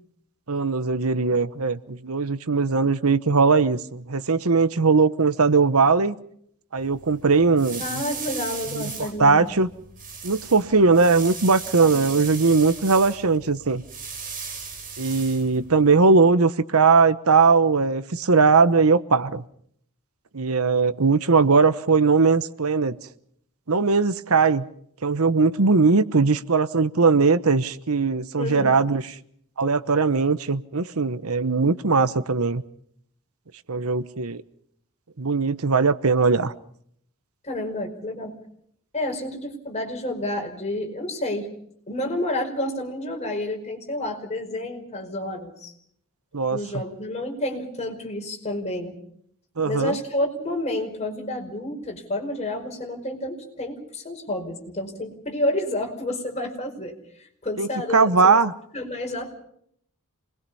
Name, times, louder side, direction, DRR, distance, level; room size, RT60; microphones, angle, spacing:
voice 1, 0.5-6.1 6.7-8.0 8.7-9.7 10.2-13.8 15.0-19.4 20.3-22.9 23.7-24.7 25.0-29.0 29.6-32.6 33.7-34.4 35.2-36.5 46.3-46.6 49.6-49.9 57.6-57.7 57.9-58.5, right 4 dB, 75° right, 14 dB, 1.0 m, -20 dB
sound 1, 6.8-16.0, right 5 dB, 40° right, 5.3 m, -37 dB
voice 2, 7.8-9.5 11.8-12.1 28.4-28.7 31.4-31.8 37.4-38.3 38.9-41.5 41.9-45.7 46.5-48.9 49.6-56.9 57.4-58.4 58.7-59.3, left 1 dB, 30° left, 2 dB, 5.2 m, -30 dB
28.0 x 21.0 x 5.6 m, 0.67 s
head